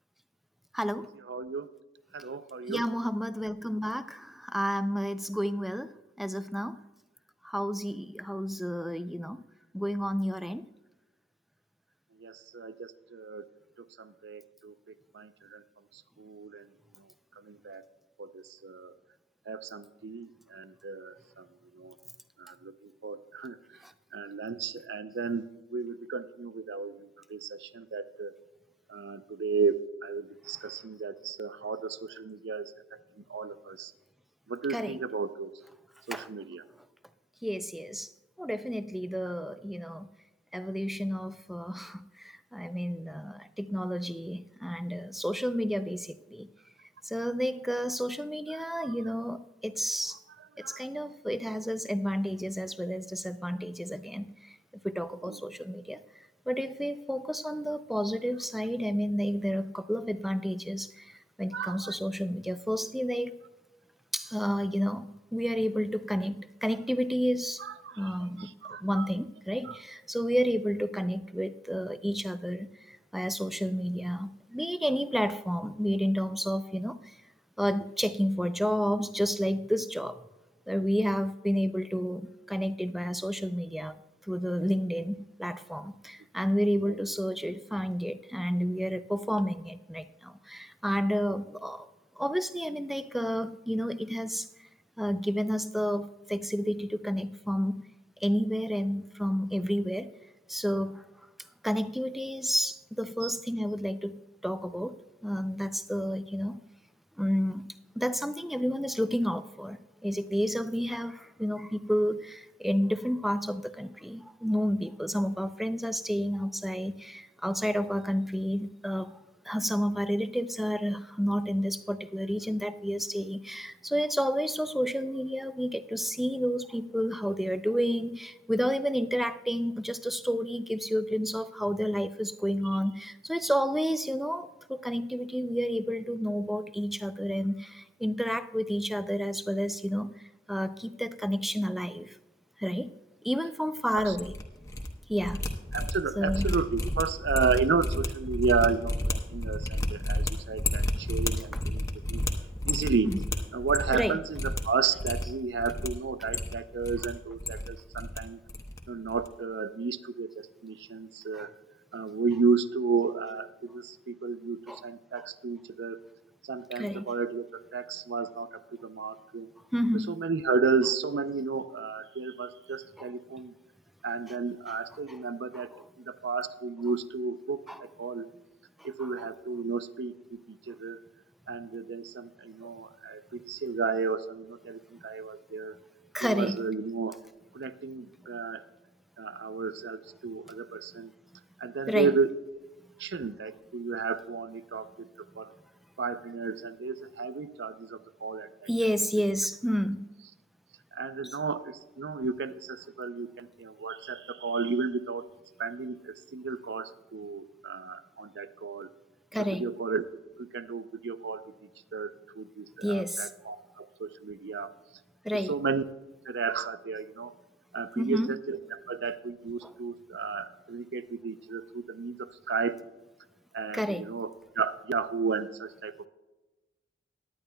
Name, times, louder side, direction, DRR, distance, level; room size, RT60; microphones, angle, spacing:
voice 1, 0.7-1.1 2.7-5.9 6.2-6.8 7.4-9.4 9.7-10.6 34.7-35.0 36.1-36.3 37.4-38.1 38.4-40.1 40.5-42.0 42.5-46.5 47.1-50.2 50.8-54.3 54.8-56.0 56.5-60.9 61.4-63.3 64.1-65.1 65.3-67.6 68.0-68.5 68.8-72.7 73.1-77.0 77.6-80.2 80.7-83.9 84.3-91.9 92.2-94.5 95.0-97.8 98.2-100.1 100.5-101.0 101.6-104.1 104.4-104.9 105.2-106.6 107.2-107.7 108.0-119.1 119.5-140.1 140.5-142.1 142.6-142.9 143.2-144.3 145.1-145.4 146.2-146.4 153.0-153.2 153.9-154.1 161.3-161.5 164.7-164.8 166.8-167.1 169.7-170.1 173.0-173.1 175.1-175.2 175.5-175.7 177.7-177.8 179.0-179.1 186.1-186.6 191.9-192.1 198.7-200.0 209.3-209.6 212.8-213.3 215.3-215.5 218.0-218.3 219.6-219.7 223.7-224.1, equal, ahead, 11 dB, 0.4 m, -30 dB
voice 2, 1.3-1.7 2.1-2.9 12.2-13.5 13.8-15.6 15.9-16.7 17.0-17.1 17.4-17.8 18.2-18.9 19.5-21.5 21.7-21.9 22.4-23.6 24.1-25.4 25.7-28.3 28.9-32.7 33.2-33.9 34.5-35.5 36.1-36.6 48.5-48.6 48.9-49.1 50.6-51.0 55.3-55.4 61.5-62.0 67.6-68.1 68.4-69.1 69.6-69.8 86.9-87.0 103.2-103.3 143.9-144.1 145.7-151.8 152.1-152.2 152.7-153.1 153.5-158.4 158.9-161.5 161.9-166.0 166.4-169.5 169.9-173.5 174.0-175.7 176.0-178.3 178.8-181.0 181.5-185.8 186.2-187.2 187.5-188.6 189.2-191.1 191.6-192.3 193.0-195.1 195.4-195.5 196.0-198.7 200.9-205.3 205.6-208.9 209.4-210.0 210.4-211.4 211.9-214.7 215.3-215.8 216.3-217.3 217.7-222.8 223.5-224.3 224.6-226.1, right 5 dB, 70° right, 13 dB, 0.5 m, -32 dB
sound 1, 144.0-144.9 145.1-154.1 154.3-154.6 154.9-155.9 156.2-157.1 157.3-158.2 158.5-158.8 159.0-159.3, left 1 dB, 15° left, 0.9 m, -31 dB
18.0 x 10.5 x 2.2 m, 1.1 s
head